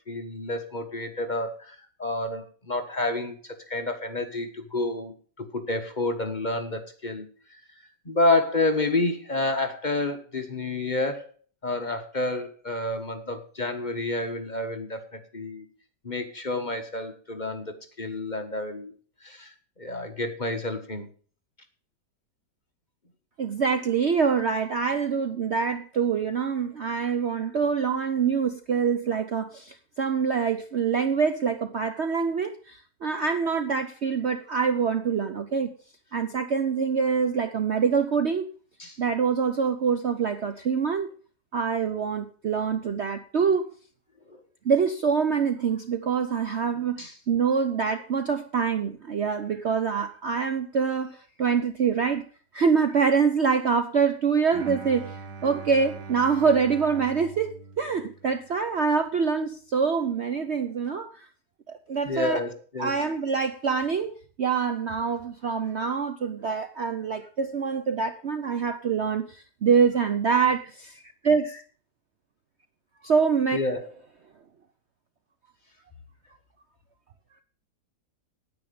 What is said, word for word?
feel less motivated, or or not having such kind of energy to go to put effort and learn that skill. But uh, maybe uh, after this new year, or after uh, month of January, i will i will definitely make sure myself to learn that skill, and I will, yeah, get myself in. Exactly, you're right. I'll do that too. You know, I want to learn new skills like a some like language, like a Python language. Uh, I'm not that field, but I want to learn. Okay, and second thing is like a medical coding. That was also a course of like a three month. I want learn to that too. There is so many things because I have no that much of time. Yeah, because i, I am the twenty-three, right? And my parents, like, after two years they say, okay, now ready for marriage. That's why I have to learn so many things, you know. That's why Yes, I yes. am like planning. Yeah, now from now to that, and like this month to that month I have to learn this and that. There's so many. Yeah.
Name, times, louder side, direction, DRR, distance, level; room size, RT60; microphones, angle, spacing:
voice 1, 0.1-7.6 8.0-11.3 11.6-15.7 16.0-18.9 19.2-21.1 38.8-39.0 44.3-44.4 47.0-47.1 62.0-62.9 73.5-73.9, left 2 dB, 30° left, 5 dB, 1.3 m, -29 dB
voice 2, 23.4-35.7 36.1-38.5 39.0-41.1 41.5-43.7 44.6-52.2 52.5-55.1 55.4-61.3 61.7-62.4 62.8-71.6 73.0-73.6, right 6 dB, 55° right, 8 dB, 0.8 m, -25 dB
Bowed string instrument, 54.5-58.7, right 5 dB, 70° right, 1.9 m, -41 dB
9.7 x 9.3 x 6.7 m, 0.43 s
omnidirectional pair, 1.8 m